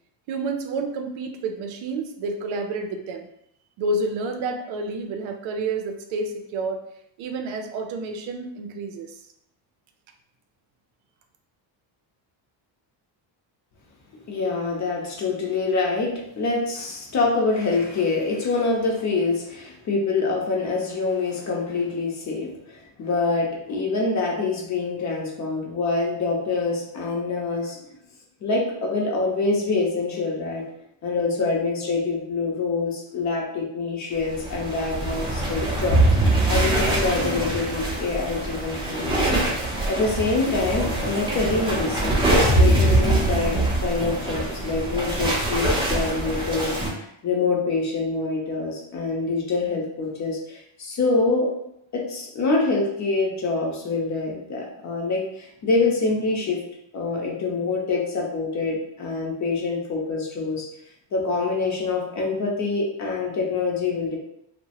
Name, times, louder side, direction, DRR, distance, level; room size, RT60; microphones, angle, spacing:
voice 1, 0.3-3.3 3.8-6.8 7.2-9.1, right 3 dB, 80° right, 5 dB, 0.6 m, -29 dB
voice 2, 14.3-27.8 28.4-30.6 31.0-39.3 39.9-46.8 47.2-51.5 51.9-56.6 56.9-60.7 61.1-64.2, left 3 dB, 40° left, -1 dB, 0.6 m, -25 dB
sound 1, 34.3-46.9, right 1 dB, 10° right, 0.5 m, -23 dB
2.9 x 2.1 x 2.8 m, 0.77 s
cardioid pair, 145°, 47 cm